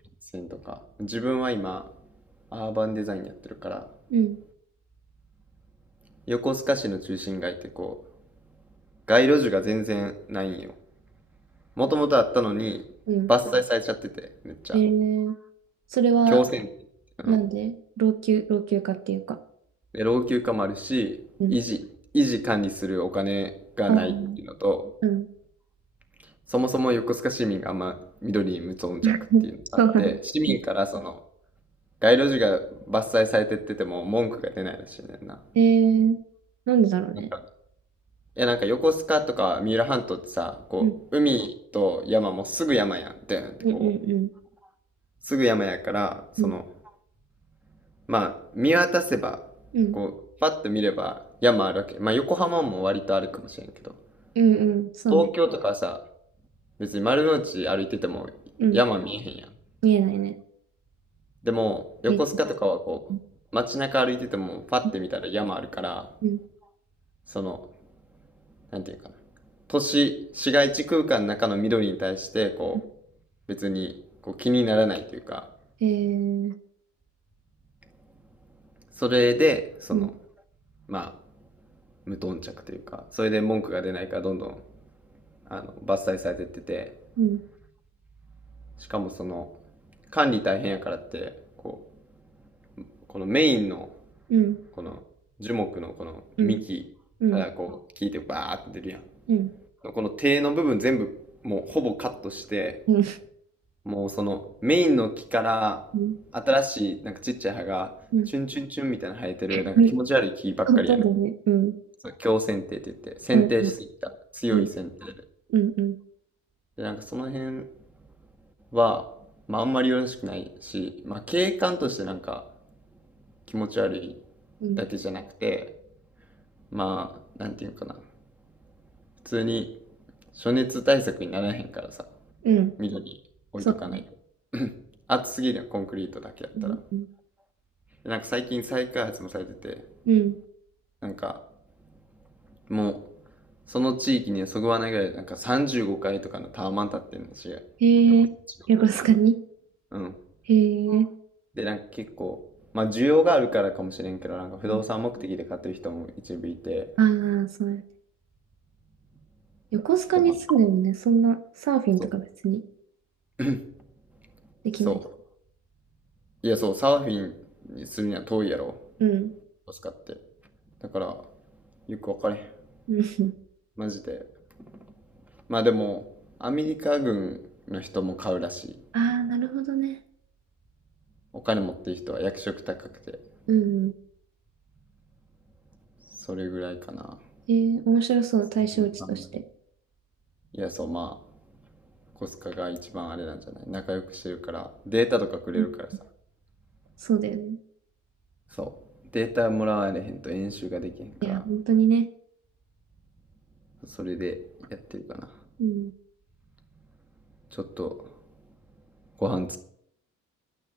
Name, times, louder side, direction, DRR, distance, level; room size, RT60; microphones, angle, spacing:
voice 1, 0.3-1.8 2.5-3.3 3.6-3.8 6.3-7.9 9.1-10.7 11.8-12.8 13.3-14.8 16.3-16.7 17.2-17.4 19.9-21.2 21.5-21.8 22.1-23.5 23.8-24.1 24.6-24.8 26.5-28.0 28.2-29.1 29.4-29.5 30.0-31.2 32.0-35.4 38.4-43.9 45.2-46.6 48.1-49.4 49.9-50.1 50.4-53.7 55.1-56.0 56.8-58.3 58.7-59.4 61.4-63.0 63.5-66.1 67.3-67.6 68.7-69.0 69.7-72.8 73.5-73.9 74.2-75.4 79.0-80.1 80.9-81.1 82.1-84.5 85.5-86.9 88.9-89.5 90.1-91.3 91.6-91.8 93.1-93.9 94.8-95.0 95.4-96.8 97.3-99.0 99.9-101.1 101.4-102.8 103.9-105.8 106.3-107.9 108.3-111.0 112.2-113.7 114.0-115.1 116.8-117.6 118.7-119.0 119.5-122.4 123.5-124.1 124.8-125.6 126.7-127.1 127.4-127.9 129.3-129.7 130.3-131.9 132.8-133.0 133.5-134.0 134.5-134.7 135.1-136.8 138.0-139.8 141.0-141.4 142.7-143.0 143.7-147.6 149.9-150.1 151.6-152.4 152.7-156.9 160.3-160.4 162.0-162.1 163.4-163.6 164.8-165.0 166.4-167.3 167.7-168.8 169.7-169.9 170.9-171.2 171.9-172.4 173.8-174.2 175.5-176.0 176.4-177.4 177.7-178.7 181.5-182.8 186.3-187.1 188.8-189.3 190.5-191.2 192.2-193.4 193.7-195.9 198.6-198.7 199.1-201.4 203.9-204.4 204.9-205.3 207.5-207.9 209.2-209.6, equal, 5° right, 6 dB, 1.9 m, -26 dB
voice 2, 14.7-15.4 15.9-16.4 17.3-19.4 21.4-21.6 23.9-24.4 25.0-25.3 29.0-29.5 29.8-30.1 30.5-30.6 35.5-36.2 36.7-37.3 40.8-40.9 43.6-44.3 46.4-46.5 49.7-50.0 54.4-55.3 58.6-58.8 59.8-60.4 62.1-62.2 63.1-63.2 66.2-66.4 75.8-76.6 79.9-80.1 87.2-87.4 94.3-94.6 96.4-96.6 97.2-97.4 99.3-99.5 102.9-103.2 105.9-106.2 108.1-108.3 109.5-110.0 110.7-111.8 113.3-113.7 114.5-114.7 115.5-116.0 124.6-124.8 132.4-132.7 133.6-134.0 136.5-137.1 140.1-140.4 147.8-148.3 148.7-149.4 150.5-151.1 154.7-154.8 157.0-157.8 159.7-162.6 164.6-165.0 169.0-169.3 172.9-173.3 178.9-180.0 183.5-183.9 187.5-189.4 195.5-195.7 197.0-197.6 201.2-202.1 205.6-205.9, right 8 dB, 60° right, 12 dB, 0.8 m, -22 dB
12.0 x 6.2 x 9.3 m, 0.68 s
cardioid pair, 90°, 30 cm